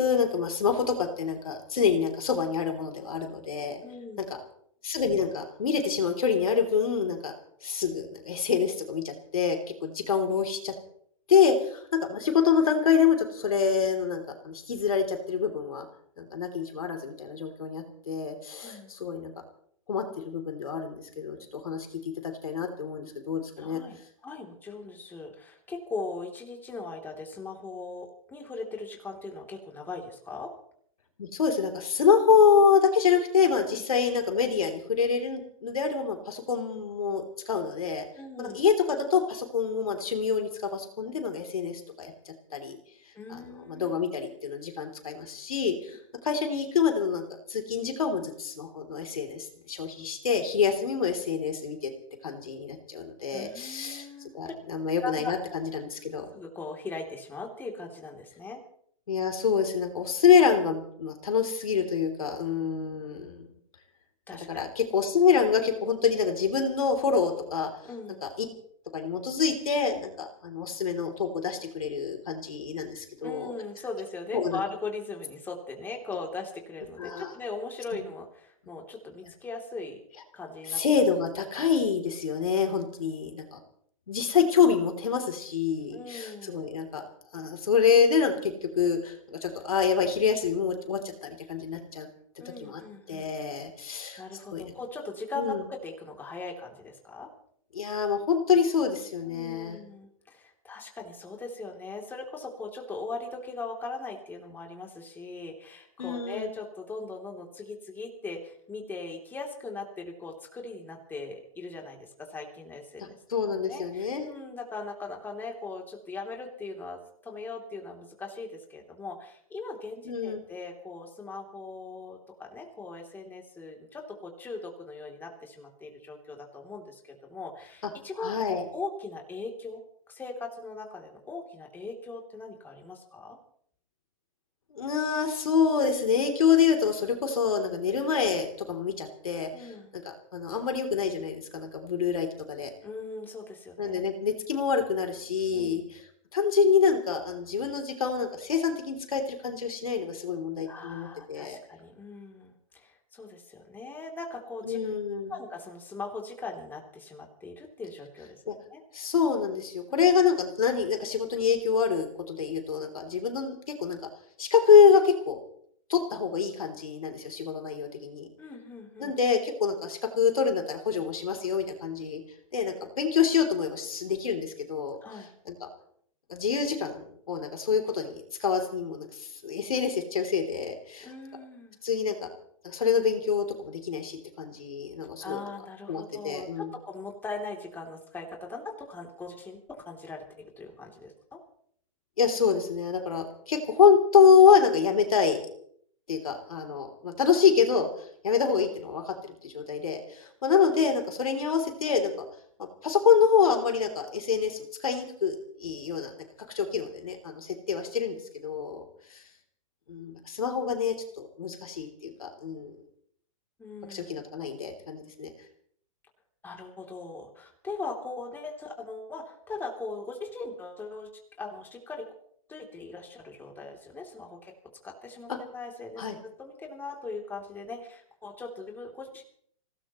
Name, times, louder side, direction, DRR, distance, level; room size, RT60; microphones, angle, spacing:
voice 1, 0.0-3.8 4.8-7.3 7.6-10.7 11.3-15.9 16.2-19.3 19.9-23.8 31.2-38.0 38.4-42.1 42.5-42.8 43.3-43.4 43.7-46.0 46.2-47.2 47.5-51.9 52.2-54.0 54.3-56.3 59.1-63.5 64.5-67.7 68.2-68.3 68.9-73.5 74.3-74.6 77.0-77.3 80.7-83.6 84.1-87.0 87.3-92.1 92.6-92.8 93.1-94.2 94.5-94.7 95.4-95.6 97.7-99.8 106.0-106.5 113.3-114.3 120.0-120.4 128.2-128.6 134.7-139.5 139.9-142.7 143.8-145.8 146.3-151.6 154.6-155.3 158.5-158.6 158.9-164.0 164.4-165.4 165.9-168.3 169.0-172.2 172.5-175.0 175.6-175.7 176.3-181.1 181.8-182.2 182.6-185.4 185.9-186.7 192.2-195.4 196.1-197.9 198.2-202.2 202.8-206.1 206.5-208.8 209.9-212.7 213.9-215.3 226.0-226.1, left 6 dB, 90° left, 4 dB, 3.3 m, -26 dB
voice 2, 3.8-4.3 18.6-18.9 23.6-30.5 33.7-33.8 38.2-38.7 43.1-44.0 53.3-54.5 55.0-55.3 56.3-58.6 64.3-64.6 67.8-68.2 73.2-80.0 80.3-80.8 81.6-81.7 83.0-83.1 85.9-86.7 92.4-97.3 99.2-113.4 113.7-129.8 130.1-133.4 139.5-139.9 142.8-144.0 145.5-145.8 150.7-154.8 155.3-158.4 158.7-158.8 159.9-160.1 168.4-169.2 175.0-175.3 181.0-181.8 185.2-190.2 190.6-191.4 213.6-214.2 216.4-221.1 221.4-222.1 222.5-224.5 224.8-229.2, left 3 dB, 10° left, 1 dB, 3.2 m, -40 dB
25.0 x 18.0 x 3.1 m, 0.63 s
hypercardioid pair, 145°, 18 cm